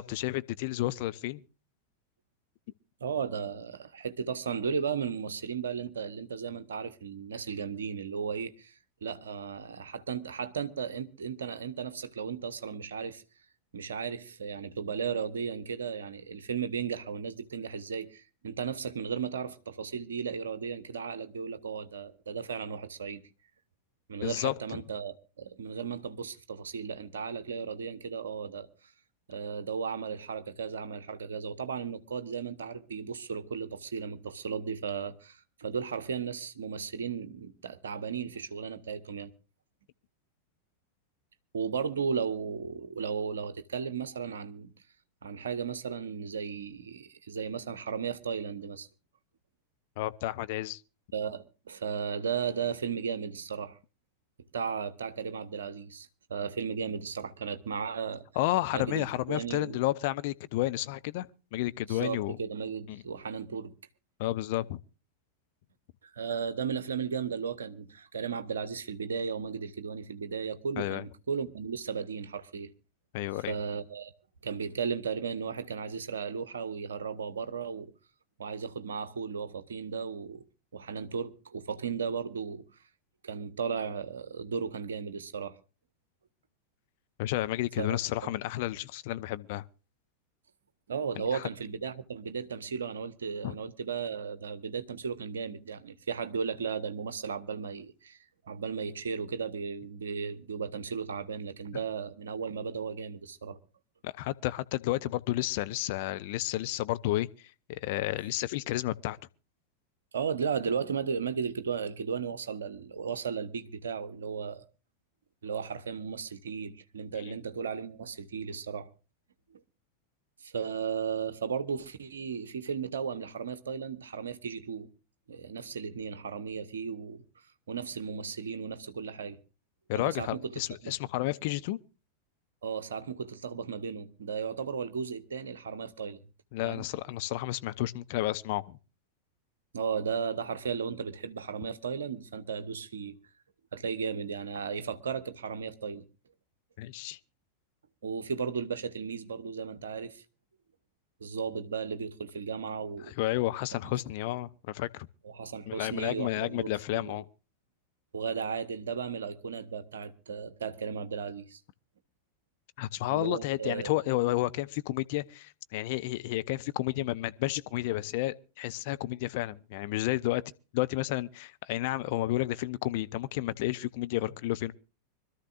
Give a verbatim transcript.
بالظبط شايف الديتيلز واصله لفين. اه ده حته اصلا دول بقى من الممثلين بقى اللي انت اللي انت زي ما انت عارف الناس الجامدين اللي هو ايه. لا آه، حتى انت حتى انت انت انت انت نفسك لو انت اصلا مش عارف مش عارف يعني بتبقى لا اراديا كده، يعني الفيلم بينجح او الناس دي بتنجح ازاي. انت نفسك من غير ما تعرف التفاصيل دي لا اراديا كده عقلك بيقول لك اه ده ده ده فعلا واحد صعيدي، من غير حتى ما بالظبط. انت من غير ما انت تبص في تفاصيل. لا انت عقلك لا اراديا كده اه ده آه، ده هو عمل الحركه كذا عمل الحركه كذا. وطبعا النقاد زي ما انت عارف بيبصوا لكل تفصيله من التفصيلات دي. ف فدول حرفيا ناس ممثلين تع- تعبانين في الشغلانه بتاعتهم يعني. وبرضه لو لو لو هتتكلم مثلا عن عن حاجه مثلا زي زي مثلا حراميه في تايلاند مثلا. هو بتاع احمد عز. ف... فده ده فيلم جامد الصراحه، بتاع بتاع كريم عبد العزيز. ففيلم جامد الصراحه، كانت معاه اه ماجد حراميه حراميه في تايلاند الكدواني. اللي هو بتاع ماجد الكدواني، صح كده ماجد الكدواني بالظبط و... كده ماجد مم. وحنان ترك. اه بالظبط. آه، ده من الافلام الجامده اللي هو كان كريم عبد العزيز في البدايه وماجد الكدواني في البدايه، كله ايوه كان ايوه كلهم كانوا لسه بادئين حرفيا. ايوه ايوه. فكان بيتكلم تقريبا ان واحد كان عايز يسرق لوحه ويهربها بره و... وعايز ياخد معاه اخوه اللي هو فطين ده و... وحنان ترك. وفطين ده برضو كان طالع دوره كان جامد الصراحه. يا باشا ماجد ف الكدواني الصراحه من احلى الشخصيات اللي انا بحبها. اه ده يعني هو كان في حد. البدايه، حتى في بدايه تمثيله انا قلت انا قلت بقى ده بدايه تمثيله كان جامد. يعني في حد يقول لك لا ده الممثل عبال ما ي... عبال ما يتشير وكده بي... بي... بيبقى تمثيله تعبان، لكن ده من اول ما بدا هو جامد الصراحه. لا حتى حتى دلوقتي برضو لسه لسه لسه لسه برضو ايه، آه لسه في الكاريزما بتاعته. اه لا دلوقتي ماجد ماجد الكدواني الكدواني وصل لل... وصل للبيك بتاعه اللي هو اللي هو حرفيا ممثل تقيل، اللي انت اللي انت تقول عليه ممثل تقيل الصراحه. ف... فبرضه في في فيلم توأم لحرامية في تايلاند، حرامية في كي جي اتنين. نفس الاثنين حرامية فيه و... ونفس الممثلين ونفس كل حاجة. يا انت راجل ساعات حر... ممكن اسم تتلخبط. اسمه حراميه في كي جي اتنين. اه ساعات ممكن تتلخبط ما بينهم، ده يعتبر هو الجزء الثاني لحرامية في تايلاند. لا انا صراحة انا الصراحه ما سمعتوش، ممكن ابقى اسمعه. اه ده ده حرفيا لو انت بتحب حرامية في تايلاند فانت هتدوس فيه، هتلاقيه جامد يعني يفكرك بحرامية في تايلاند. ماشي. وفي برضه الباشا تلميذ برضه زي ما انت عارف، الضابط بقى اللي بيدخل في الجامعة و... ايوه ايوه حسن حسني، اه انا فاكره. وحسن من من حسني اجمل واحمد اجمد الافلام مكي اهو. وغادة عادل. ده بقى من الايقونات بقى بتاعت بتاعت كريم عبد العزيز. سبحان الله و... تحت يعني هو هو هو كان في كوميديا. يعني هي هي هي كان في كوميديا ما, ما تبانش كوميديا، بس هي تحسها كوميديا فعلا، يعني مش زي دلوقتي دلوقتي مثلا. اي نعم هو بيقول لك ده فيلم كوميدي، انت ممكن ما تلاقيش فيه كوميديا غير كله فين.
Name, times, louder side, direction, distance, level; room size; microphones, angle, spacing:
voice 1, 0.0-1.4 24.2-24.5 50.0-50.8 58.4-61.3 61.5-62.4 62.9-63.0 64.2-64.8 70.8-71.0 73.1-73.5 87.2-89.6 91.3-91.5 93.4-93.6 104.0-107.3 107.7-109.2 117.1-117.3 129.9-131.8 136.5-138.8 146.8-147.2 153.2-155.1 155.7-157.3 162.8-170.4 170.7-174.7, left 16 dB, 50° left, 0.6 m, -31 dB
voice 2, 3.0-8.7 9.0-13.2 13.7-23.2 24.1-28.7 29.3-39.3 41.5-44.7 45.2-48.9 51.1-53.8 54.5-58.2 58.7-59.8 61.9-63.7 66.1-72.7 73.5-74.1 74.4-77.9 78.4-80.4 80.7-82.7 83.2-85.6 87.8-88.0 88.2-88.3 90.9-98.2 98.4-103.6 110.1-114.6 115.4-118.9 119.5-119.6 120.4-124.9 125.3-127.2 127.7-129.4 129.9-130.9 132.6-136.2 136.6-136.8 139.7-143.2 143.7-146.0 148.0-150.2 151.2-153.1 153.8-153.9 155.2-157.2 158.1-161.6 163.1-163.9, right 6 dB, 65° right, 0.9 m, -35 dB
25.0 x 13.0 x 2.5 m
figure-of-eight pair, 90°, 0 cm